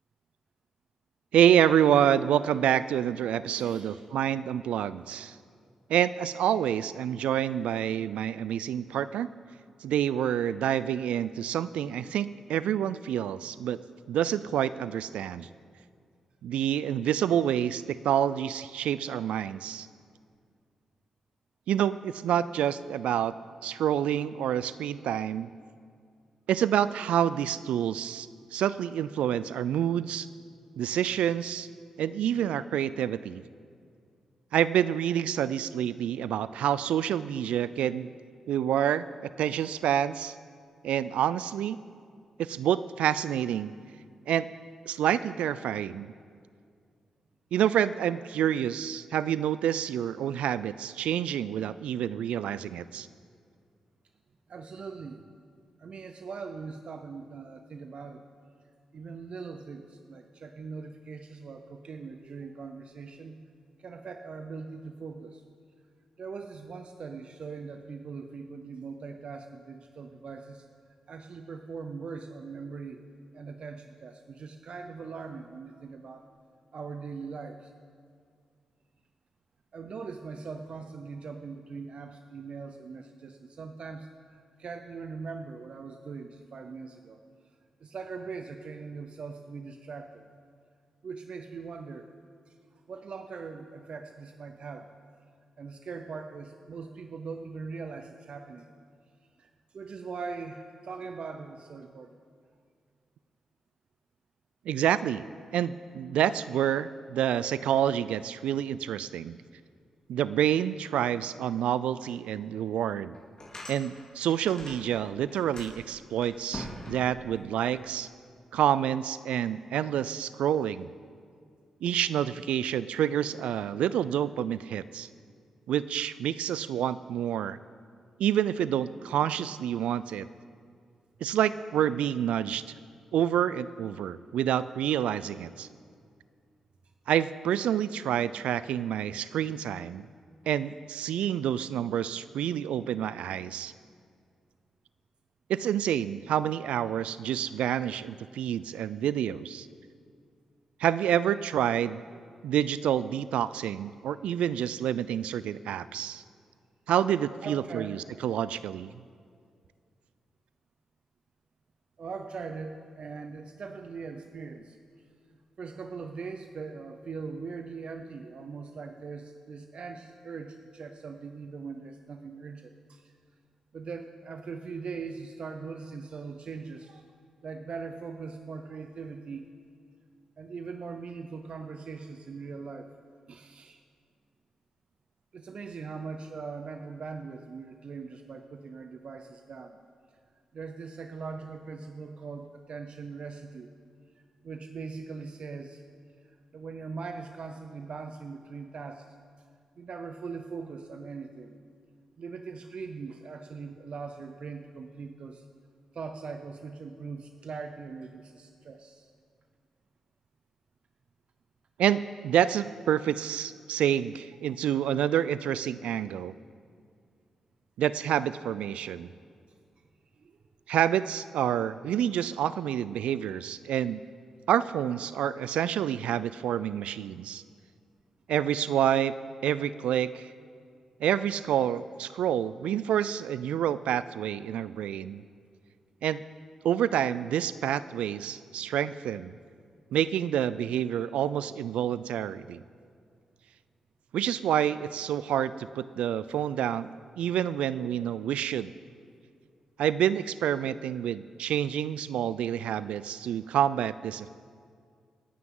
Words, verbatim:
Hey everyone, welcome back to another episode of Mind Unplugged. And as always, I'm joined by my amazing partner. Today we're diving into something I think everyone feels but doesn't quite understand, the invisible ways technology shapes our minds. You know, it's not just about scrolling or screen time, it's about how these tools subtly influence our moods, decisions, and even our creativity. I've been reading studies lately about how social media can rewire attention spans, and honestly, it's both fascinating and slightly terrifying. You know, friend, I'm curious. Have you noticed your own habits changing without even realizing it? Absolutely. I mean, it's wild when you stop and uh, think about it. Even little things like checking notifications while cooking or during conversation can affect our ability to focus. There was this one study showing that people who frequently multitask with digital devices actually perform worse on memory and attention tests, which is kind of alarming when you think about our daily lives. I've noticed myself constantly jumping between apps, emails, and messages, and sometimes can't even remember what I was doing just five minutes ago. It's like our brains are training themselves to be distracted, which makes me wonder what long term effects this might have. And the scary part is, most people don't even realize it's happening, which is why talking about it is so important. Exactly. And that's where the psychology gets really interesting. The brain thrives on novelty and reward, and social media literally exploits that with likes, comments, and endless scrolling. Each notification triggers a little dopamine hit, which makes us want more, even if we don't consciously want it. It's like we're being nudged over and over without realizing it. I've personally tried tracking my screen time, and seeing those numbers really opened my eyes. It's insane how many hours just vanish into feeds and videos. Have you ever tried digital detoxing or even just limiting certain apps? How did it feel I've for tried you it. psychologically? Oh, I've tried it, and it's definitely an experience. First couple of days fe- uh, feel weirdly empty, almost like there's this anxious urge to check something even when there's nothing urgent. But then after a few days, you start noticing subtle changes, like better focus, more creativity, and even more meaningful conversations in real life. It's amazing how much uh, mental bandwidth we reclaim just by putting our devices down. There's this psychological principle called attention residue, which basically says that when your mind is constantly bouncing between tasks, you never fully focus on anything. Limiting screen use actually allows your brain to complete those thought cycles, which improves clarity and reduces stress. And that's a perfect s- seg into another interesting angle. That's habit formation. Habits are really just automated behaviors, and our phones are essentially habit forming machines. Every swipe, every click, every scroll, scroll reinforces a neural pathway in our brain. And over time, these pathways strengthen, making the behavior almost involuntarily, which is why it's so hard to put the phone down even when we know we should. I've been experimenting with changing small daily habits to combat this.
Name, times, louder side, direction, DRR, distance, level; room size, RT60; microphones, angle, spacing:
voice 1, 1.3-5.4 5.9-9.3 9.8-13.8 14.1-15.5 16.4-19.9 21.7-23.3 23.6-25.5 26.5-30.3 30.8-31.7 32.0-33.4 34.5-38.1 38.5-40.3 40.8-41.8 42.4-43.7 44.3-44.5 44.9-46.1 47.5-53.1 104.7-105.2 105.5-109.4 110.1-113.2 113.7-118.1 118.5-120.9 121.8-125.1 125.7-127.6 128.2-130.3 131.2-132.7 133.1-135.7 137.1-140.1 140.5-143.7 145.5-149.7 150.8-152.0 152.4-156.2 156.9-158.9 211.8-216.3 217.8-219.1 220.7-224.0 224.5-227.4 228.3-229.1 229.4-230.3 231.0-235.2 236.0-236.2 236.6-239.3 239.9-242.6 244.1-246.9 247.2-248.7 249.8-254.4, right 10 dB, 80° right, 16 dB, 0.3 m, -28 dB
voice 2, 3.5-4.0 50.3-50.4 54.5-55.2 55.8-58.2 58.9-63.4 63.8-65.4 66.2-70.7 71.1-73.0 73.3-76.3 76.7-77.7 79.7-87.2 87.8-90.2 91.0-92.1 92.5-92.6 92.9-94.9 95.6-98.7 99.4-102.2 121.8-122.1 157.4-158.0 162.0-164.8 165.6-173.2 173.7-177.1 177.4-179.5 180.4-182.9 183.3-183.8 185.3-189.8 190.5-193.7 194.4-195.8 196.2-199.2 199.8-201.6 202.2-205.4 205.9-209.1 220.1-220.4, right 5 dB, 60° right, 6 dB, 0.7 m, -41 dB
sound 1, 112.0-112.1 112.6-112.7 113.1-115.0 115.2-117.7, left 1 dB, 40° left, 4.2 m, -43 dB
27.0 x 9.4 x 3.8 m, 2.2 s
supercardioid pair, 40°, 2 cm